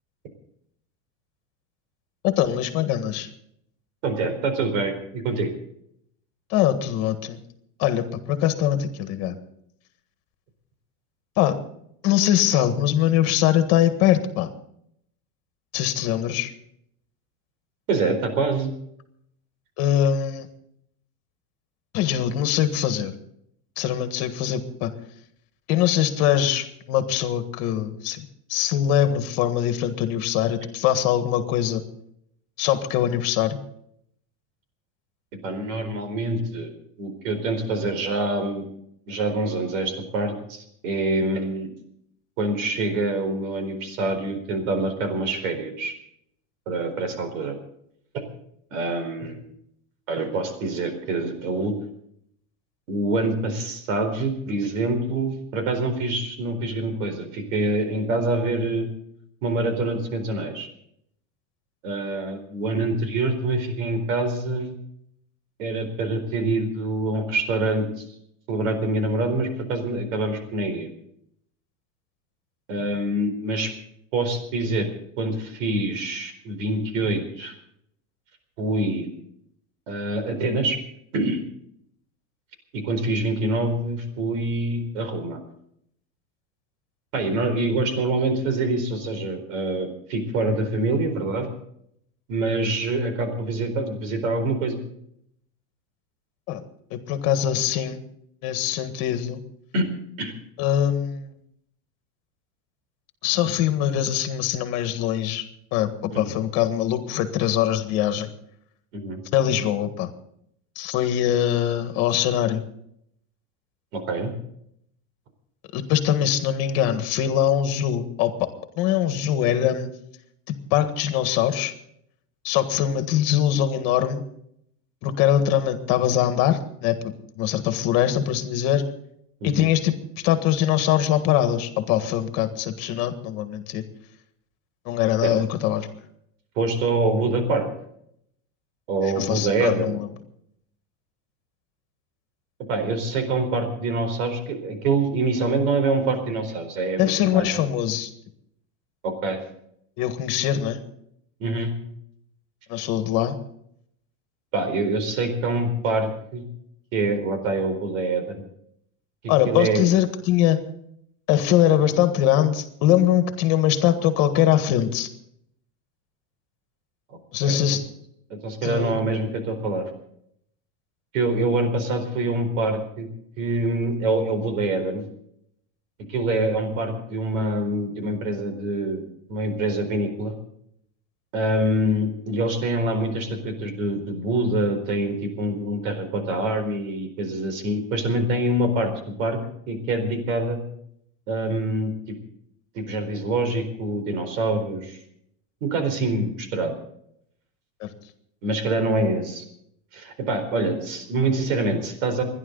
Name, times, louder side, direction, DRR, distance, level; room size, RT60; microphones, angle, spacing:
voice 1, 2.2-3.3 6.5-7.4 7.8-9.3 11.4-11.6 12.0-14.5 15.7-16.5 19.8-20.5 21.9-23.1 23.8-24.9 25.7-31.8 32.6-33.6 96.5-96.6 96.9-98.0 98.4-99.4 100.6-101.3 103.2-105.4 105.7-108.3 109.3-110.1 110.7-112.6 115.7-119.9 120.7-121.7 122.4-124.2 125.0-128.9 129.4-129.9 130.2-133.8 134.8-135.9 139.0-140.1 147.0-148.1 150.0-150.8 152.7-153.4 159.3-160.6 161.3-165.1 167.3-167.8 168.6-169.0 197.8-197.9, left 11 dB, 40° left, 9 dB, 1.6 m, -22 dB
voice 2, 4.0-5.5 17.9-18.7 35.4-36.7 37.0-38.6 39.1-41.7 42.4-45.9 46.7-47.6 48.1-48.2 48.7-49.4 50.1-51.7 52.9-58.9 59.4-60.7 61.8-64.7 65.6-68.0 68.5-70.9 72.7-73.7 74.1-74.9 75.2-77.5 78.6-79.1 79.9-80.8 81.1-81.4 82.7-85.4 87.1-91.5 92.3-94.8 99.7-99.8 100.2-100.3 106.1-106.3 108.9-109.2 113.9-114.3 129.4-129.7 135.2-135.4 136.6-137.7 138.9-140.0 142.7-147.6 149.0-149.4 151.4-151.7 154.5-156.4 156.9-158.2 159.4-159.9 167.4-167.8 168.3-169.8 171.1-173.1 173.4-175.0 176.1-179.0 179.3-180.3 181.3-188.9 189.2-189.4 189.7-190.6 191.3-191.9 192.7-195.0 195.6-196.7 198.4-199.4 199.9-202.2, right 2 dB, 85° right, 8 dB, 4.4 m, -25 dB
29.5 x 11.0 x 4.0 m, 0.71 s
supercardioid pair, 180°, 38 cm